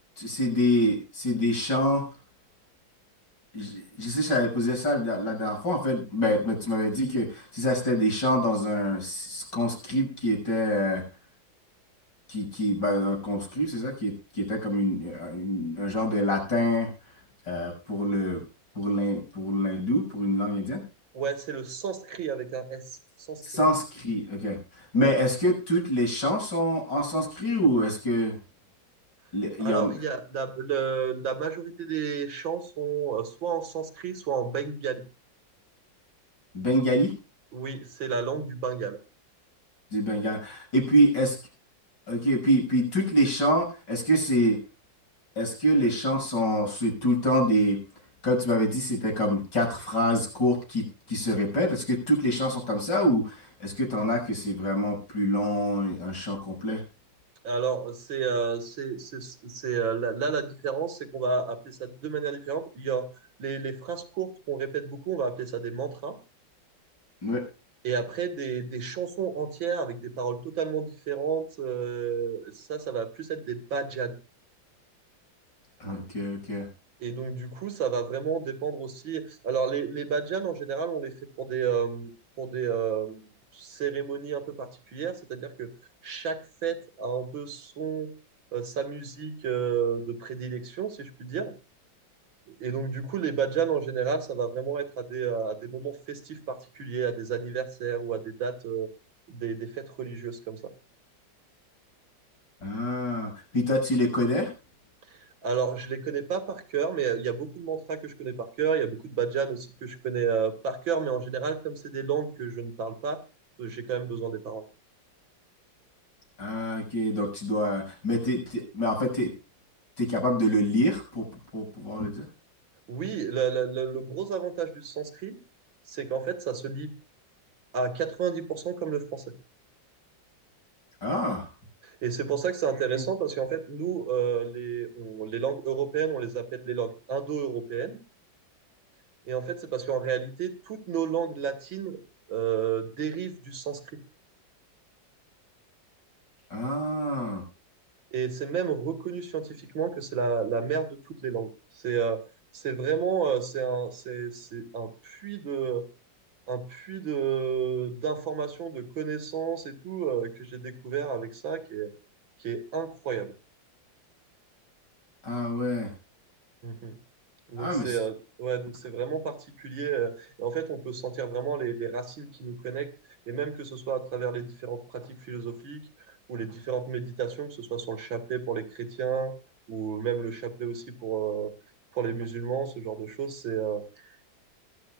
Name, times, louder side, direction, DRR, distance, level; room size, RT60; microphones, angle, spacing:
voice 1, 0.2-2.1 3.5-11.1 12.3-16.9 17.5-18.4 18.8-20.8 23.4-28.4 29.3-29.9 36.5-37.1 39.9-41.4 42.1-44.6 45.4-47.8 48.2-56.8 67.2-67.5 75.8-76.7 102.6-104.5 116.4-119.3 120.0-121.3 121.5-122.3 131.0-131.5 132.9-133.0 146.5-147.4 165.2-165.9 167.6-168.0, equal, 65° left, 1 dB, 7.6 m, -26 dB
voice 2, 21.1-22.9 23.2-23.4 25.0-25.1 29.6-35.0 37.5-39.0 57.4-63.1 63.4-66.2 67.8-74.1 77.0-82.1 82.4-83.2 83.5-85.7 86.0-88.1 88.5-91.5 92.5-98.9 99.3-100.7 105.1-113.2 113.6-114.6 122.9-125.4 125.9-126.9 127.7-129.3 131.8-138.0 139.2-142.0 142.3-144.0 148.1-152.2 152.5-155.9 156.5-161.9 162.4-163.3 166.6-167.0 167.5-172.9 173.3-175.8 176.3-179.4 179.7-181.5 181.9-184.2, right 7 dB, 90° right, 9 dB, 2.8 m, -31 dB
21.0 x 13.0 x 2.5 m, 0.30 s
omnidirectional pair, 2.1 m